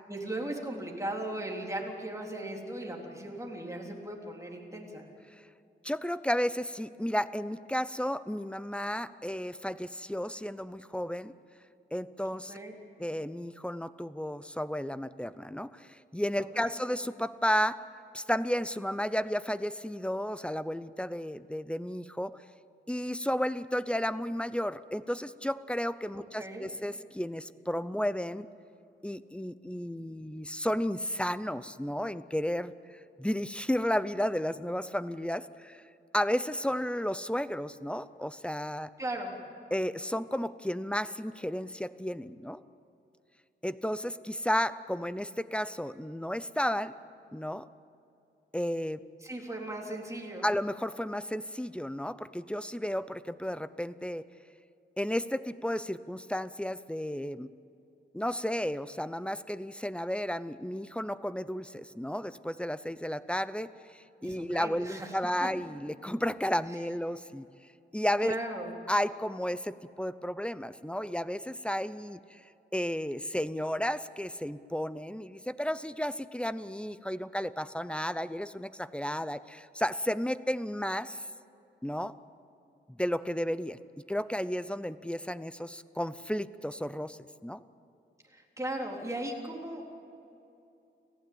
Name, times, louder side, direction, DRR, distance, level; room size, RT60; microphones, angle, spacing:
voice 1, 0.1-5.1 12.5-12.7 16.4-16.8 26.4-26.7 39.0-39.4 49.2-50.5 64.2-65.1 65.4-65.5 68.2-68.7 88.3-89.9, right 1 dB, 15° right, -1 dB, 3.8 m, -37 dB
voice 2, 5.8-11.3 11.9-12.5 13.0-17.8 18.1-22.3 22.9-28.5 29.0-35.8 36.1-38.9 39.7-42.6 43.6-46.9 47.3-47.7 48.5-49.0 50.4-54.2 55.0-57.5 58.1-67.5 67.9-68.3 68.9-72.4 72.7-81.3 81.8-82.1 83.0-83.8 84.1-87.6, equal, 5° left, 14 dB, 0.7 m, -33 dB
30.0 x 15.0 x 8.8 m, 2.7 s
wide cardioid pair, 105°, 20 cm